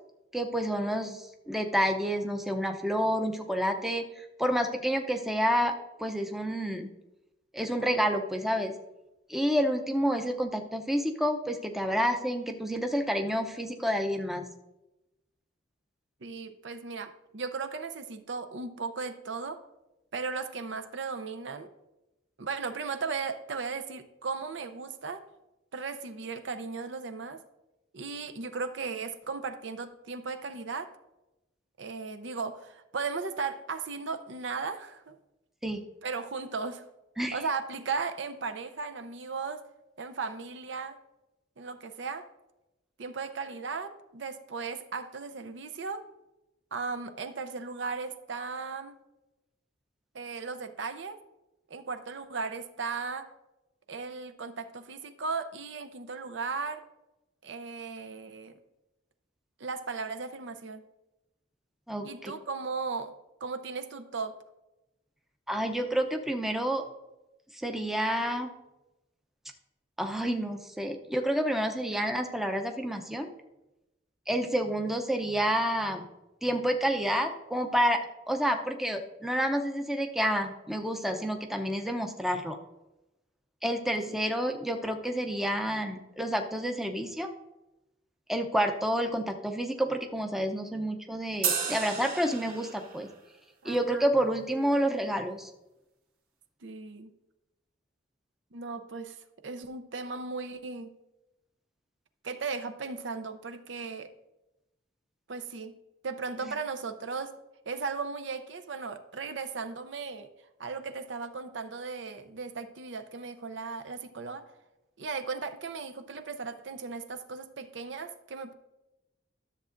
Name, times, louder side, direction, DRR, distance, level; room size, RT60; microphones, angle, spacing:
voice 1, 0.3-4.0 4.4-5.7 6.0-6.9 7.5-8.7 9.3-14.4 35.6-35.8 37.2-37.4 61.9-62.3 65.5-66.8 67.6-68.5 70.0-73.3 74.3-76.0 76.4-78.0 78.3-82.6 83.6-87.3 88.3-93.1 93.6-95.5 106.4-106.5, equal, ahead, 4 dB, 0.6 m, -29 dB
voice 2, 16.2-19.6 20.1-21.7 22.4-25.2 25.7-27.4 27.9-30.9 31.8-35.1 36.0-36.8 37.3-39.6 40.0-41.0 41.6-42.2 43.0-46.1 46.7-48.9 50.1-51.2 51.7-53.3 53.9-56.8 57.4-58.5 59.6-60.8 62.0-63.1 63.4-64.4 84.1-84.2 93.6-94.1 96.6-97.1 98.5-99.2 99.4-100.9 102.2-104.1 105.3-105.7 106.0-107.3 107.7-110.3 110.6-114.4 115.0-118.5, right 4 dB, 70° right, 9 dB, 0.6 m, -36 dB
sound 1, 91.4-93.0, right 6 dB, 50° right, 1.9 m, -32 dB
13.0 x 7.2 x 2.5 m, 0.96 s
head